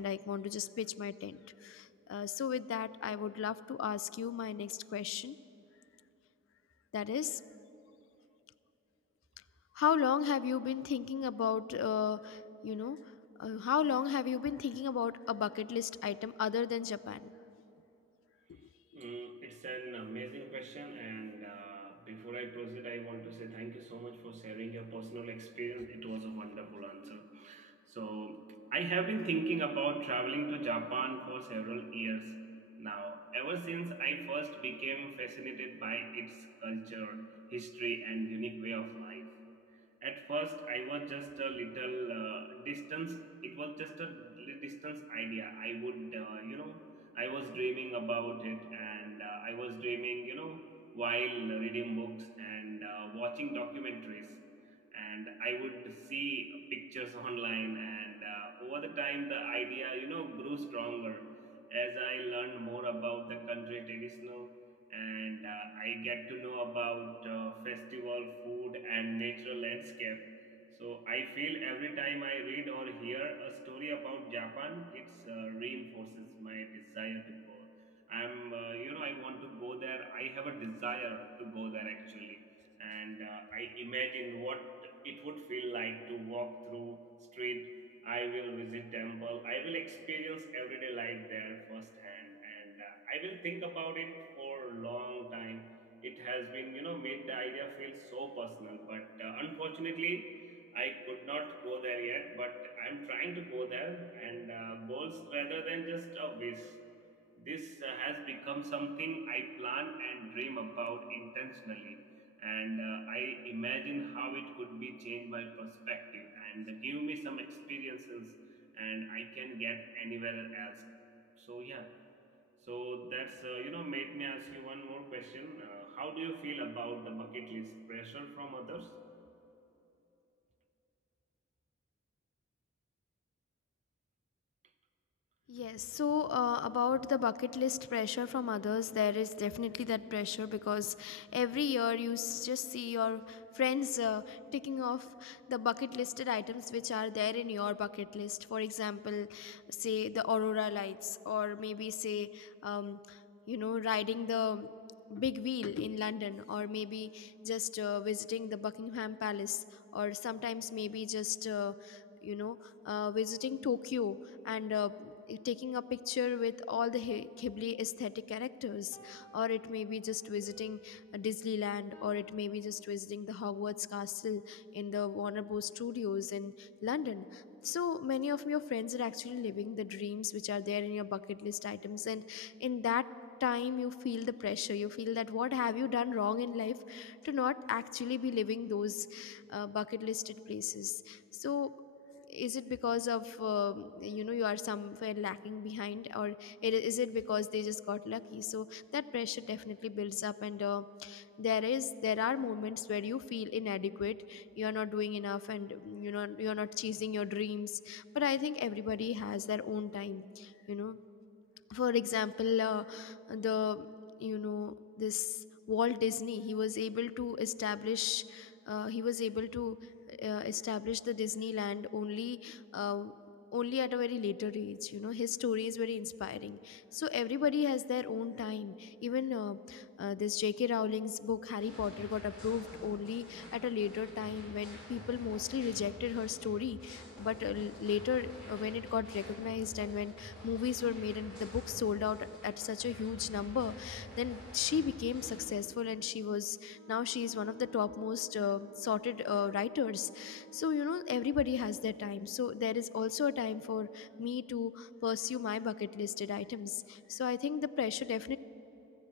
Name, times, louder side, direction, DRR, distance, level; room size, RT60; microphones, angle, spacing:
voice 1, 0.0-5.4 6.9-7.4 9.8-13.0 13.4-17.3 135.5-153.2 153.5-154.7 155.1-159.6 159.9-162.6 162.8-164.2 164.4-183.1 183.4-191.7 192.3-211.0 211.7-213.9 214.2-215.4 215.7-219.8 220.1-223.1 223.5-258.4, left 8 dB, 85° left, 18 dB, 0.3 m, -35 dB
voice 2, 18.9-28.4 28.7-32.4 32.8-37.2 37.5-39.2 40.0-46.8 47.1-50.6 50.9-54.3 54.9-61.3 61.7-64.5 64.9-70.3 70.8-77.7 78.1-82.4 82.8-87.0 87.3-87.7 88.0-95.7 96.0-100.3 100.7-106.7 107.4-112.0 112.4-118.3 118.7-120.8 121.4-121.9 122.7-128.9, right 4 dB, 40° right, 10 dB, 0.6 m, -40 dB
sound 1, 168.9-172.0, right 2 dB, 10° left, 2.9 m, -58 dB
sound 2, 231.6-245.4, equal, 5° right, 3.8 m, -49 dB
Wind instrument woodwind instrument, 246.7-251.6, right 5 dB, 75° right, 3.3 m, -55 dB
13.5 x 7.4 x 8.3 m, 3.0 s
head